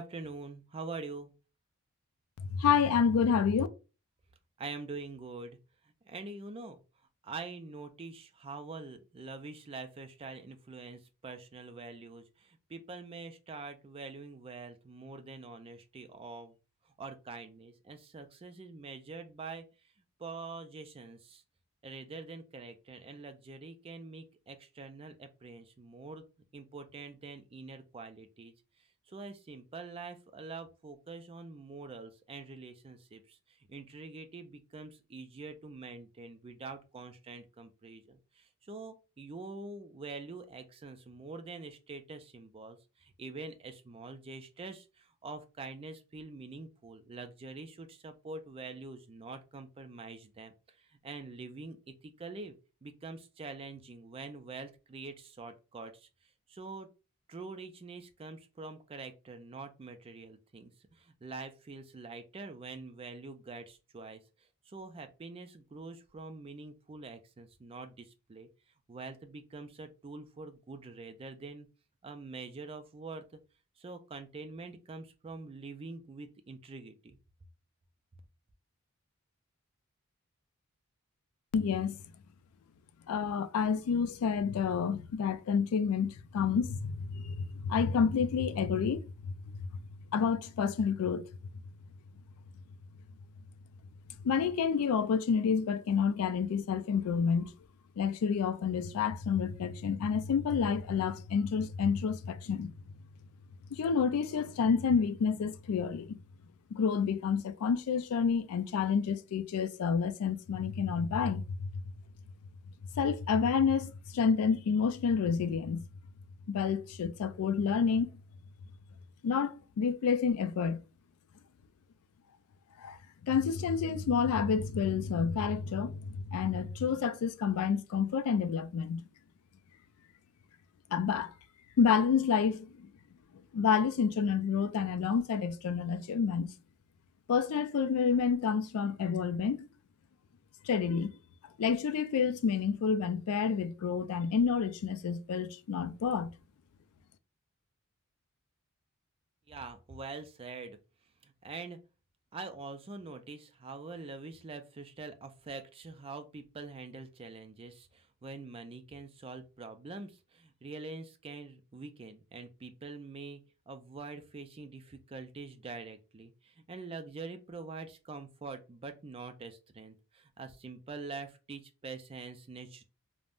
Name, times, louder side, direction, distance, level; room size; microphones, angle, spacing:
voice 1, 0.0-1.3 4.6-5.6 6.1-6.8 7.2-16.5 17.0-19.7 20.2-21.4 21.8-26.2 26.5-28.5 29.1-50.5 51.0-52.5 52.8-56.1 56.5-56.9 57.3-64.2 64.7-68.5 68.9-71.7 72.0-73.4 73.8-77.2 149.5-150.8 151.2-151.8 152.3-163.4 163.7-172.8, right 3 dB, 25° right, 0.3 m, -45 dB
voice 2, 2.5-3.7 81.5-82.0 83.1-89.1 89.5-89.6 90.1-91.3 94.2-97.5 98.0-102.7 103.7-106.2 106.7-111.4 113.0-115.9 116.5-118.1 119.2-120.8 122.8-123.0 123.2-129.0 130.9-131.3 131.8-132.9 133.5-136.5 137.3-139.7 140.6-141.2 141.6-146.3, left 6 dB, 85° left, 0.3 m, -29 dB
3.4 x 2.0 x 2.5 m
head